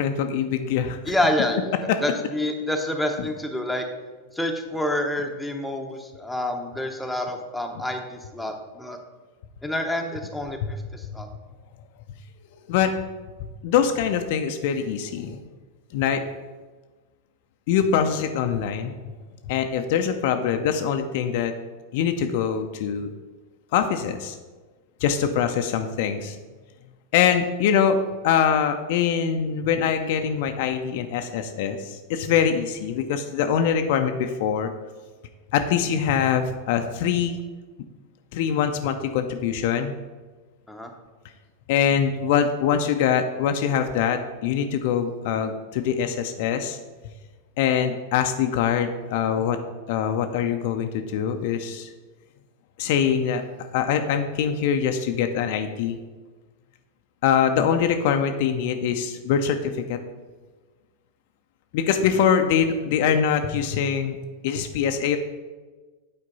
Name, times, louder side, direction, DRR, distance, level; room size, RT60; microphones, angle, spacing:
voice 1, 0.0-1.1 1.9-2.0 10.6-10.7 12.7-12.9 13.6-15.4 15.9-16.2 17.7-18.9 19.5-21.5 21.9-23.1 23.7-24.4 25.0-26.4 27.1-28.0 28.2-34.7 35.5-37.4 38.3-39.9 41.7-46.8 47.6-49.6 49.9-51.9 52.8-56.0 57.2-60.0 61.7-64.2 64.4-65.2, left 8 dB, 50° left, 6 dB, 0.5 m, -23 dB
voice 2, 1.1-1.8 2.0-3.9 4.3-9.0 9.6-11.3 25.2-25.3 40.7-40.9, left 1 dB, 5° left, 3 dB, 0.8 m, -28 dB
8.7 x 4.4 x 4.0 m, 1.3 s
figure-of-eight pair, 90°, 0 cm